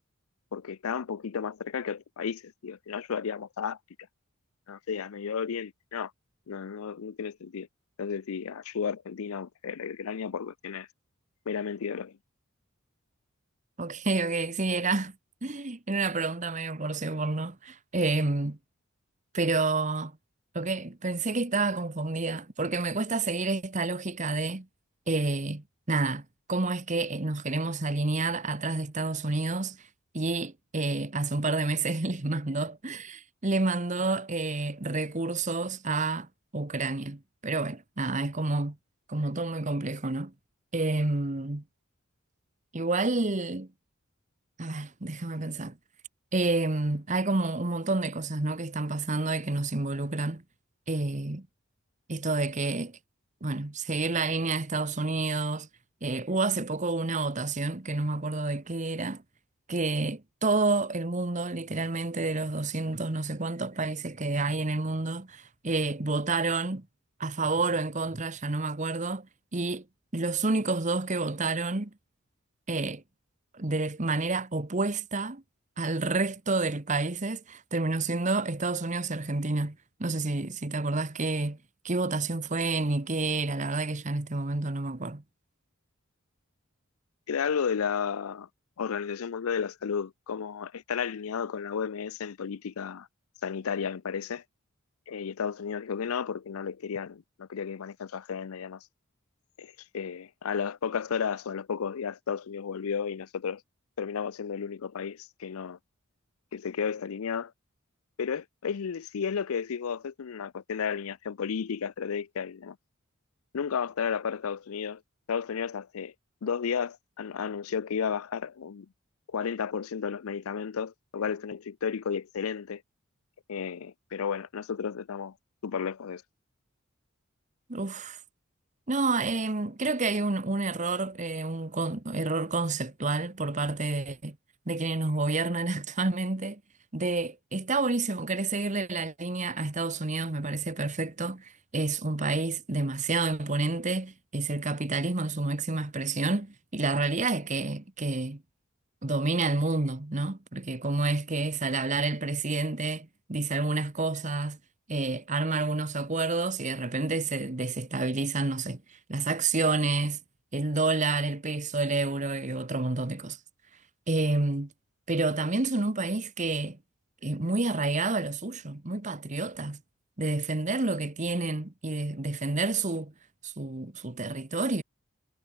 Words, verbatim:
porque está un poquito más cerca que otros países, digo, si no ayudaríamos a África, no sé, a Medio Oriente, no, no, no, no tiene sentido. Entonces sí, ayuda a Argentina aunque la Ucrania por cuestiones meramente ideológicas. Ok, ok, sí, era, era una pregunta medio por sí o por no. Em, Pero lo que pensé que estaba confundida, porque me cuesta seguir esta lógica de, eh, nada, cómo es que nos queremos alinear atrás de Estados Unidos y eh, hace un par de meses le mandó, le mandó eh, recursos a Ucrania. Pero bueno, nada, es como, como todo muy complejo, ¿no? Em, igual. A ver, déjame pensar. Eh, hay como un montón de cosas, ¿no? Que están pasando y que nos involucran. Eh, esto de que, bueno, seguir la línea de Estados Unidos. Eh, hubo hace poco una votación, que no me acuerdo de qué era, que todo el mundo, literalmente de los doscientos no sé cuántos países que hay en el mundo, eh, votaron a favor o en contra, ya no me acuerdo, y los únicos dos que votaron eh, de manera opuesta al resto de países terminó siendo Estados Unidos y Argentina. No sé si, si te acordás qué, qué votación fue ni qué era, la verdad que ya en este momento no me acuerdo. Era algo de la Organización Mundial de la Salud, como estar alineado con la O M S en política sanitaria, me parece. Eh, y Estados Unidos dijo que no, porque no le querían, no quería que manejen su agenda y demás. Eh, eh, a las pocas horas o a los pocos días Estados Unidos volvió y nosotros terminamos siendo el único país que no, que se quedó desalineado. Pero es, es- sí es lo que decís vos, es una cuestión de alineación política, estrategia y demás. Nunca vamos a estar a la par de Estados Unidos. Estados Unidos hace dos días an- anunció que iba a bajar un cuarenta por ciento de los medicamentos, lo cual es un hecho histórico y excelente. Eh, pero bueno, nosotros estamos súper lejos de eso. Uf. No, em, creo que hay un, un error, eh, un con- error conceptual por parte de, de quienes nos gobiernan actualmente, de está buenísimo, querer seguirle la línea a Estados Unidos, me parece perfecto, es un país demasiado imponente, es el capitalismo en su máxima expresión, y la realidad es que, que domina el mundo, ¿no? Porque cómo es que es al hablar el presidente, dice algunas cosas, eh, arma algunos acuerdos y de repente se desestabilizan, no sé, las acciones, el dólar, el peso, el euro y otro montón de cosas. Eh, pero también son un país que eh, muy arraigado a lo suyo, muy patriotas, de defender lo que tienen y de defender su, su, su territorio.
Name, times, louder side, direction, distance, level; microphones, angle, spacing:
voice 1, 0.5-3.8 4.7-6.1 6.5-7.7 8.0-10.9 11.5-12.2 87.3-88.5 88.8-93.1 93.4-94.4 95.1-98.8 99.6-103.6 104.0-105.8 106.5-107.5 108.2-112.8 113.5-115.0 115.3-116.1 116.4-118.9 119.3-122.8 123.5-125.3 125.6-126.2, left 6 dB, 85° left, 0.5 m, -33 dB
voice 2, 13.8-15.1 15.4-18.6 19.3-20.1 20.5-24.7 25.1-26.2 26.5-29.8 30.1-38.8 39.1-40.3 40.7-41.6 42.7-43.7 44.6-45.8 46.3-50.4 50.9-51.5 52.1-53.0 53.4-55.7 56.0-59.2 59.7-66.9 67.2-69.3 69.5-69.8 70.1-71.9 72.7-73.0 73.5-75.4 75.8-81.6 81.8-85.2 127.7-128.2 128.9-134.4 134.7-136.6 136.9-148.4 149.0-154.6 154.9-158.8 159.1-160.2 160.5-163.4 164.1-164.7 165.1-166.8 167.2-169.8 170.2-173.1 173.4-174.8, right 3 dB, 35° right, 1.2 m, -29 dB
head